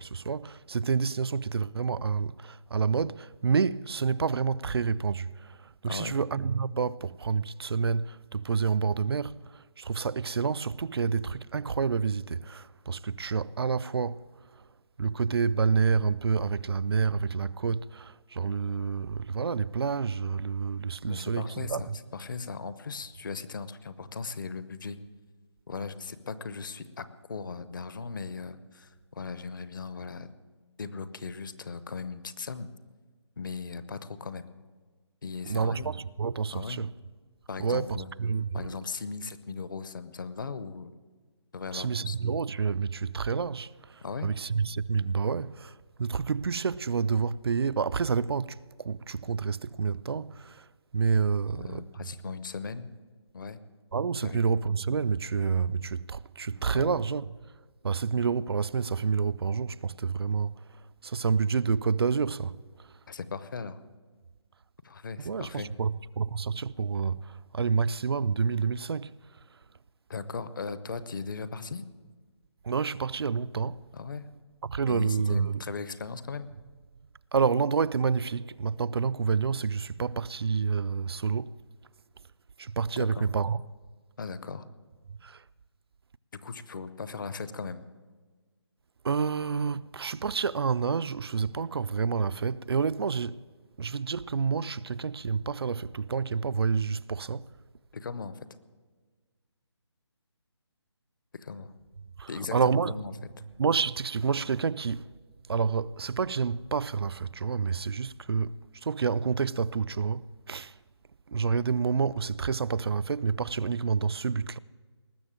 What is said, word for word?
que ce soit. C'était une destination qui était vraiment à, à la mode, mais ce n'est pas vraiment très répandu. Donc Ah si ouais. tu veux aller là-bas pour prendre une petite semaine, te poser en bord de mer, je trouve ça excellent, surtout qu'il y a des trucs incroyables à visiter. Parce que tu as à la fois le côté balnéaire un peu avec la mer, avec la côte, genre le, le- voilà, les plages, le, le- le Mais c'est soleil qui parfait ça, tape. c'est parfait ça. En plus, tu as cité un truc important, c'est le budget. Voilà, je- c'est pas que je suis à court euh, d'argent, mais euh, voilà, j'aimerais bien voilà débloquer juste euh, quand même une petite somme, mais euh, pas trop quand même. Et c'est Non, non, vrai. je pense que tu pourras t'en Ah ouais. sortir. Par Ouais, exemple, parce euh, que par exemple six mille, sept mille euros, ça, me- ça me va ou je devrais avoir six mille, sept plus? mille euros, tu es, mais tu es très large. Ah ouais? Avec six mille, sept mille, bah ouais. Le truc le plus cher que tu vas devoir payer, bah après ça dépend, tu, tu comptes rester combien de temps, mais euh, Euh, pratiquement une semaine. Ouais. ah non, sept mille euros pour une semaine, mais tu es, euh, mais tu es, tr- tu es très large, hein. Bah, sept mille euros pour la semaine, ça fait mille euros par jour, je pense que t'es vraiment... Ça, c'est un budget de Côte d'Azur, ça. Ah, c'est parfait alors. C'est parfait, c'est Ouais, je pense que parfait. tu pourras, tu pourras t'en sortir pour, euh, allez, maximum deux mille, deux mille cinq. D'accord. Euh, toi, tu y es déjà parti? Non, je suis parti il y a longtemps. Ah ouais? Après, le, Et c'était une le- très belle expérience quand même? alors, l'endroit était magnifique. Maintenant, peu l'inconvénient, c'est que je suis pas parti euh, solo. Je suis parti avec mes D'accord. parents. Ah d'accord. Du coup, tu peux pas faire la fête quand même. Euh, je suis parti à un âge où je faisais pas encore vraiment la fête. Et honnêtement, j'ai, je vais te dire que moi, je suis quelqu'un qui aime pas faire la fête tout le temps, qui aime pas voyager juste pour ça. C'est comme moi en fait. C'est comme moi. C'est Alors exactement moi, comme moi en fait. moi, je t'explique. Moi, je suis quelqu'un qui, alors, euh, c'est pas que j'aime pas faire la fête, tu vois, mais c'est juste que je trouve qu'il y a un contexte à tout, tu vois. Genre, il y a des moments où c'est très sympa de faire la fête, mais partir uniquement dans ce but-là.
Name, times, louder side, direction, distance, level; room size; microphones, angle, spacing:
voice 1, 0.0-14.2 14.5-14.6 15.0-22.0 35.5-36.9 37.6-38.7 41.7-50.7 50.9-51.9 53.9-57.3 57.8-60.7 61.0-62.6 62.8-62.9 65.2-69.2 72.6-73.8 74.6-75.6 77.3-81.6 82.6-83.6 85.2-85.4 89.0-93.4 93.8-97.5 102.2-102.9 103.6-105.1 105.5-110.8 111.3-114.6, right 5 dB, 60° right, 0.4 m, -29 dB
voice 2, 21.1-25.0 25.7-30.3 30.8-32.7 33.4-34.5 35.2-35.9 36.5-36.8 37.5-38.1 38.5-40.9 41.5-42.2 44.0-44.3 51.5-52.9 53.3-53.6 54.2-54.4 56.7-57.0 63.1-63.8 64.8-65.7 70.1-71.9 73.9-74.3 74.9-76.5 83.0-83.2 84.2-84.7 86.3-87.8 97.9-98.4 101.3-101.7 102.3-103.1, left 4 dB, 45° left, 0.8 m, -38 dB
19.5 x 6.9 x 8.8 m
figure-of-eight pair, 165°, 15 cm